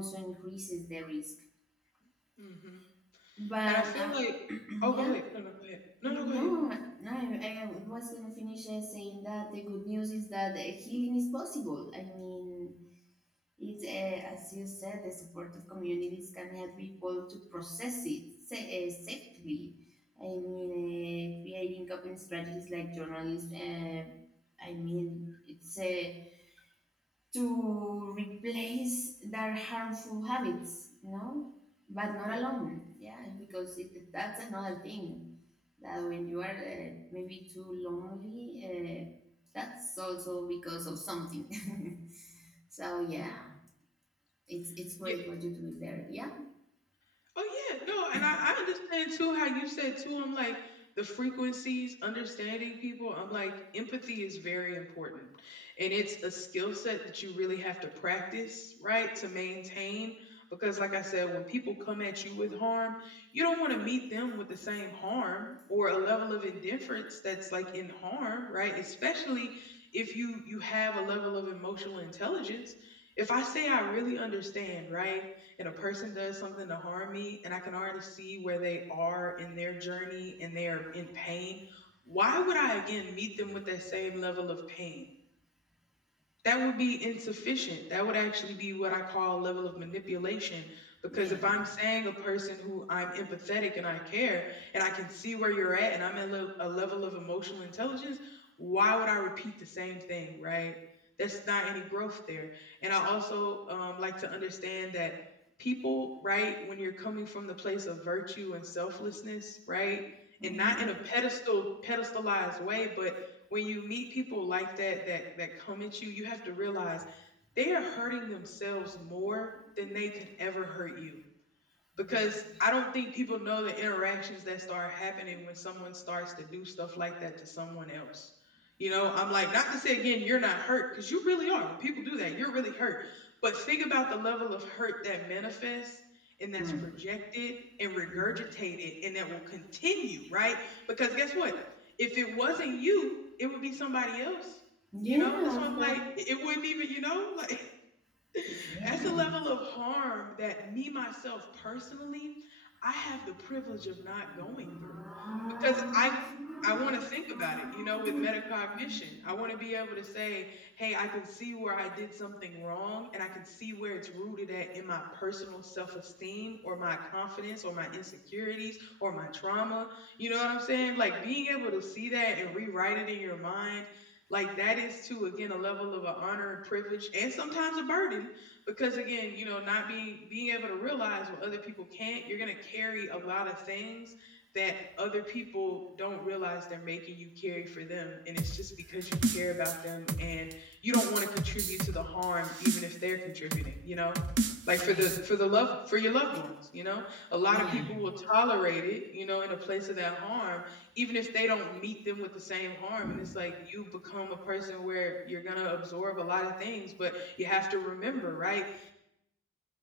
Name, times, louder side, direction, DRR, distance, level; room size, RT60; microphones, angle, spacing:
voice 1, 0.0-1.3 3.4-4.2 4.5-5.2 6.0-12.8 13.6-18.2 18.5-19.7 20.2-24.2 24.6-26.4 27.3-31.6 31.9-35.3 35.8-39.1 39.5-43.6 44.5-46.5 48.1-48.4 80.8-81.0 91.1-91.7 110.4-111.0 119.3-119.4 120.0-120.3 121.0-121.2 121.9-122.2 123.3-123.4 136.6-137.0 138.0-138.6 144.9-145.9 148.5-149.3 151.5-151.7 153.5-159.4 194.7-195.1 197.5-198.1 203.0-203.4, equal, 5° right, -2 dB, 2.1 m, -39 dB
voice 2, 2.4-2.8 3.7-4.3 4.8-6.5 32.3-32.4 45.0-45.1 47.4-85.1 86.4-100.7 101.2-105.1 105.6-110.0 110.4-113.1 113.5-117.3 117.6-119.5 119.8-121.2 122.1-128.3 128.8-135.9 136.4-141.5 142.0-143.1 143.4-144.6 145.0-146.0 146.3-147.7 148.3-155.0 155.6-156.1 156.6-194.2 194.7-208.9, left 2 dB, 50° left, 0 dB, 3.5 m, -34 dB
sound 1, 188.4-190.5 190.9-193.1 193.5-193.8 194.1-195.2, right 3 dB, 75° right, 1.0 m, -32 dB
24.5 x 23.0 x 2.5 m, 0.75 s
head